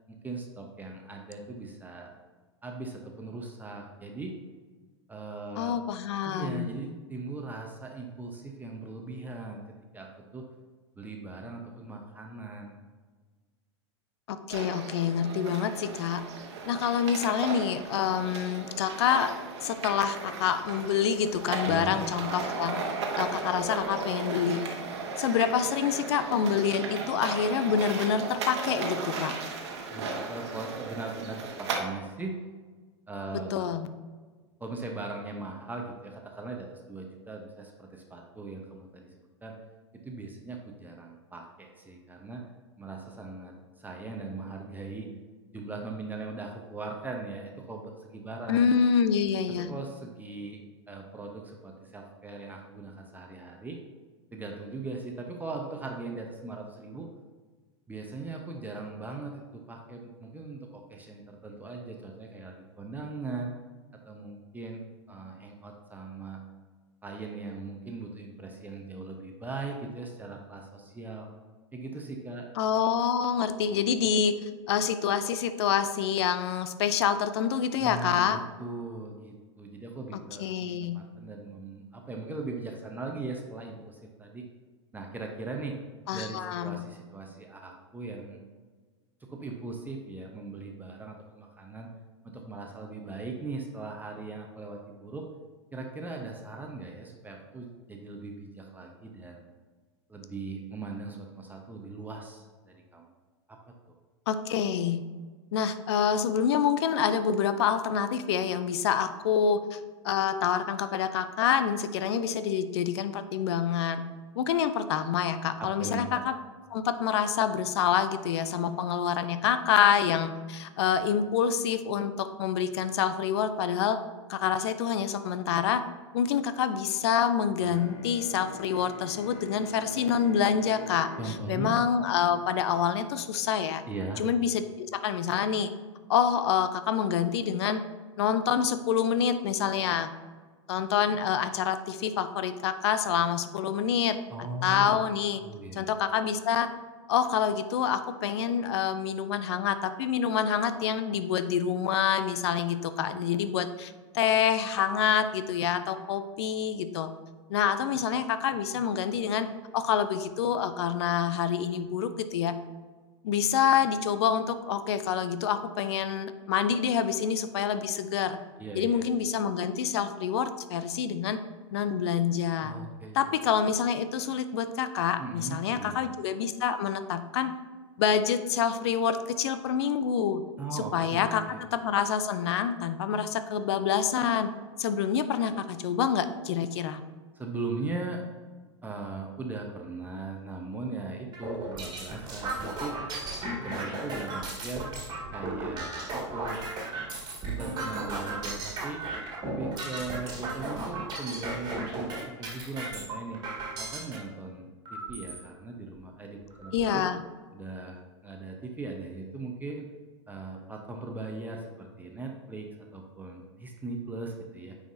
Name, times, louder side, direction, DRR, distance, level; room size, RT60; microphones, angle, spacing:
voice 1, 0.1-2.1 2.6-4.3 5.1-5.8 6.2-9.6 9.9-10.5 11.0-12.8 21.7-22.0 29.9-32.4 33.1-33.7 34.6-39.1 39.4-39.5 40.0-42.4 42.8-45.1 45.5-48.6 49.5-50.6 50.9-53.8 54.3-57.1 57.9-63.5 64.0-64.8 65.1-66.4 67.0-71.3 71.7-72.5 77.8-84.5 84.9-85.8 86.1-88.4 89.2-91.9 92.2-95.3 95.7-99.5 100.1-103.1 103.5-103.6 115.6-116.2 131.2-131.8 133.9-134.2 144.3-145.0 145.4-145.9 168.6-169.0 172.6-173.3 175.2-176.1 180.6-181.6 187.3-188.2 188.8-193.0 193.4-194.9 195.3-196.6 197.4-199.0 199.4-203.4 203.8-207.1 207.5-209.9 210.3-214.8, right 3 dB, 10° right, 1 dB, 0.8 m, -39 dB
voice 2, 5.6-6.7 14.3-16.2 16.7-19.3 19.6-22.8 23.2-24.6 25.2-29.3 33.5-33.9 48.5-49.7 72.6-78.4 80.1-81.0 86.1-86.9 104.3-105.0 105.5-109.8 110.0-114.0 114.4-116.3 116.7-124.0 124.3-125.8 126.1-133.8 134.2-135.7 136.1-137.8 138.2-140.1 140.7-145.4 145.7-146.7 147.1-157.1 157.5-159.5 159.7-162.5 163.2-168.4 168.7-171.4 171.7-172.7 173.1-177.5 178.0-180.4 180.7-184.5 184.8-187.0 206.7-207.2, left 8 dB, 65° left, 12 dB, 0.5 m, -27 dB
sound 1, 14.5-31.8, right 4 dB, 65° right, 1.1 m, -36 dB
Bowed string instrument, 127.6-133.2, left 3 dB, 40° left, 1.0 m, -43 dB
sound 2, 191.3-204.2 204.8-205.4 205.9-206.0 206.3-207.0, right 2 dB, 30° right, 2.0 m, -35 dB
8.9 x 4.9 x 2.7 m, 1.4 s
figure-of-eight pair, 90°, 15 cm